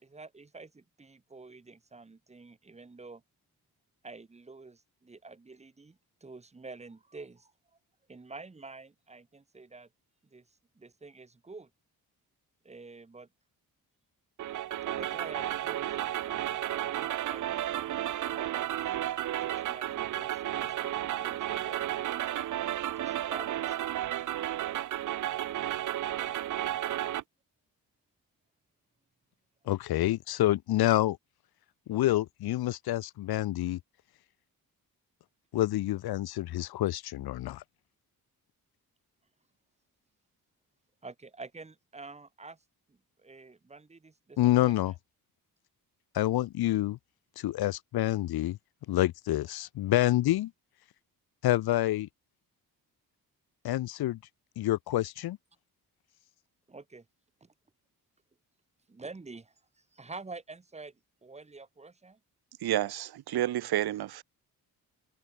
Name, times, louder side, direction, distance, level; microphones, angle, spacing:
voice 1, 0.0-3.2 4.0-7.5 8.1-9.9 10.2-11.7 12.6-13.3 14.9-15.9 16.2-19.0 19.4-22.3 23.0-23.8 41.0-44.9 56.7-57.1 57.4-57.5 58.9-62.2, right 3 dB, 15° right, 4.2 m, -48 dB
minor staccato, 14.4-27.2, right 12 dB, 55° right, 0.7 m, -33 dB
voice 2, 29.7-31.2 31.9-33.8 35.5-37.6 44.4-44.9 46.1-47.0 47.4-48.6 48.9-50.5 51.4-52.1 53.6-54.2 54.6-55.4, left 15 dB, 80° left, 0.8 m, -27 dB
voice 3, 62.6-64.2, right 13 dB, 90° right, 1.8 m, -30 dB
wide cardioid pair, 175°, 37 cm